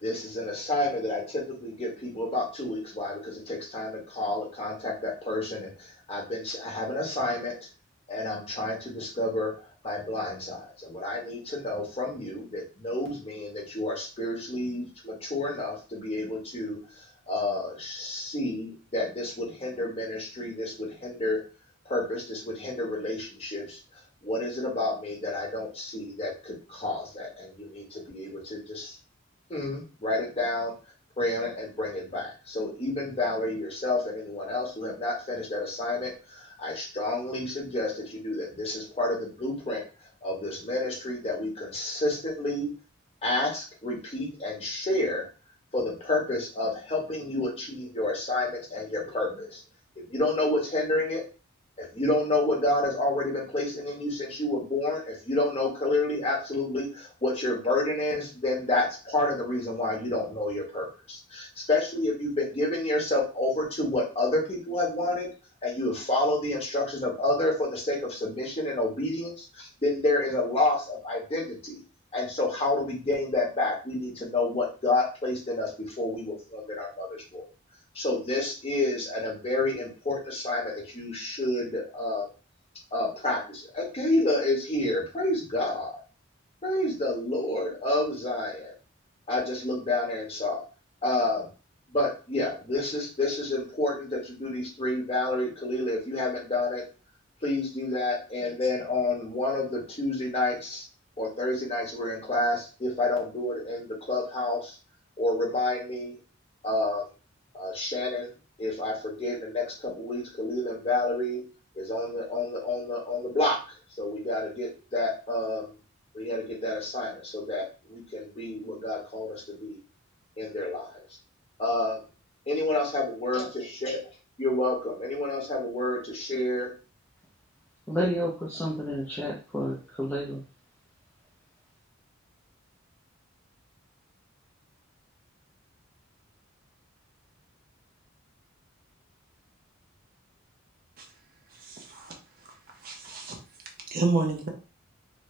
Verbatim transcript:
This is an assignment that I typically give people about two weeks. Why? Because it takes time to call and contact that person. And I've been, I have an assignment, and I'm trying to discover my blind sides. And what I need to know from you that knows me and that you are spiritually mature enough to be able to uh, see that this would hinder ministry, this would hinder purpose, this would hinder relationships. What is it about me that I don't see that could cause that? And you need to be able to just mm, write it down, pray on it, and bring it back. So even Valerie, yourself, and anyone else who have not finished that assignment, I strongly suggest that you do that. This is part of the blueprint of this ministry, that we consistently ask, repeat, and share for the purpose of helping you achieve your assignments and your purpose. If you don't know what's hindering it, if you don't know what God has already been placing in you since you were born, if you don't know clearly, absolutely, what your burden is, then that's part of the reason why you don't know your purpose. Especially if you've been giving yourself over to what other people have wanted, and you have followed the instructions of others for the sake of submission and obedience, then there is a loss of identity. And so how do we gain that back? We need to know what God placed in us before we were formed in our mother's womb. So this is an, a very important assignment that you should uh, uh, practice. Kayla is here. Praise God. Praise the Lord of Zion. I just looked down there and saw. Uh, but yeah, this is this is important that you do these three. Valerie, Kalila, if you haven't done it, please do that. And then on one of the Tuesday nights or Thursday nights we're in class, if I don't do it in the clubhouse or remind me, uh, Uh, Shannon, if I forget the next couple weeks, Khalil and Valerie is on the on the on the on the block. So we got to get that um, we got to get that assignment so that we can be what God called us to be in their lives. Uh, anyone else have a word to share? You're welcome. Anyone else have a word to share? Lady O put something in the chat for Khalil. Good morning.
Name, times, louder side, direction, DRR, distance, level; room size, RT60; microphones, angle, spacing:
voice 1, 0.0-7.5 8.1-9.5 9.8-21.4 21.8-23.8 24.2-29.0 29.5-30.7 31.2-39.8 40.2-42.7 43.2-45.3 45.7-49.6 50.1-51.2 51.8-65.3 65.6-71.8 72.1-77.5 77.9-82.3 82.9-86.0 86.6-88.7 89.3-90.6 91.0-91.5 91.9-96.8 97.4-100.9 101.2-104.8 105.2-106.2 106.6-107.0 107.5-108.3 108.6-111.4 111.8-115.7 116.1-119.8 120.4-121.0 121.6-122.0 122.5-123.5 123.8-124.0 124.4-126.7, left 2 dB, 30° left, -1 dB, 1.2 m, -29 dB
voice 2, 127.9-130.4, equal, 10° left, -5 dB, 0.6 m, -30 dB
voice 3, 141.6-142.1 142.8-143.4 143.9-144.5, right 3 dB, 45° right, 2 dB, 0.8 m, -29 dB
4.2 x 2.3 x 3.2 m, 0.34 s
head